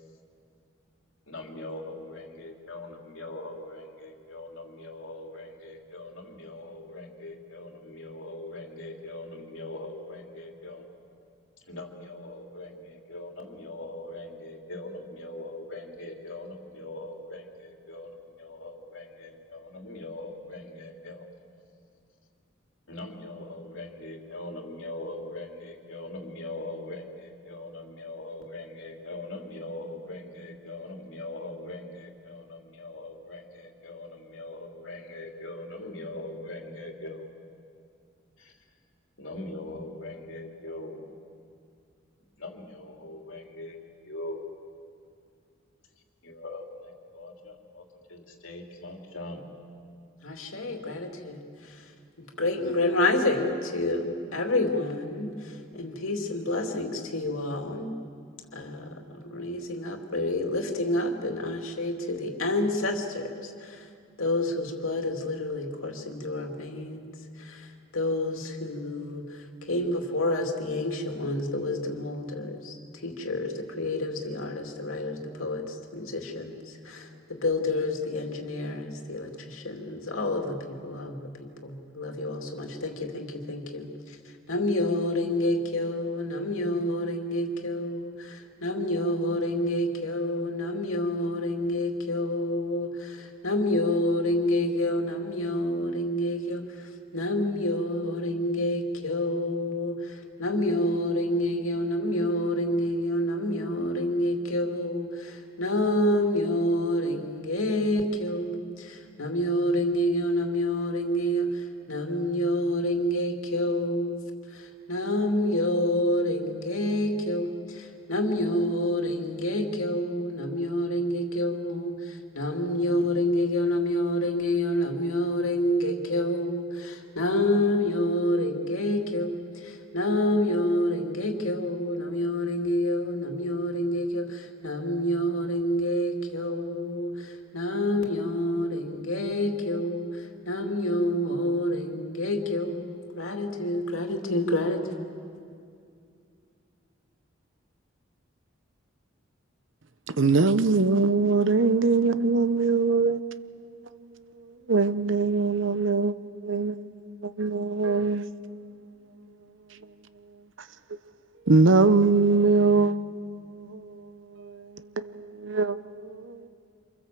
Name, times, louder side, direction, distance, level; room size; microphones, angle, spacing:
voice 1, 1.3-10.8 11.7-21.3 22.9-37.3 38.4-38.6 39.2-41.2 42.3-44.5 46.2-49.4, left 2 dB, 75° left, 3.0 m, -41 dB
voice 2, 50.2-51.4 52.2-55.3 55.7-58.0 58.5-63.3 63.6-63.8 64.2-67.1 67.4-67.7 67.9-69.3 69.7-72.8 73.0-83.9 84.5-96.6 97.1-111.5 111.9-114.2 114.9-140.1 140.5-145.0, left 1 dB, 90° left, 2.7 m, -28 dB
voice 3, 150.2-153.2 154.7-156.1 156.4-156.8 157.2-158.3 161.5-166.5, right 3 dB, 65° right, 0.8 m, -23 dB
28.0 x 27.0 x 7.6 m
head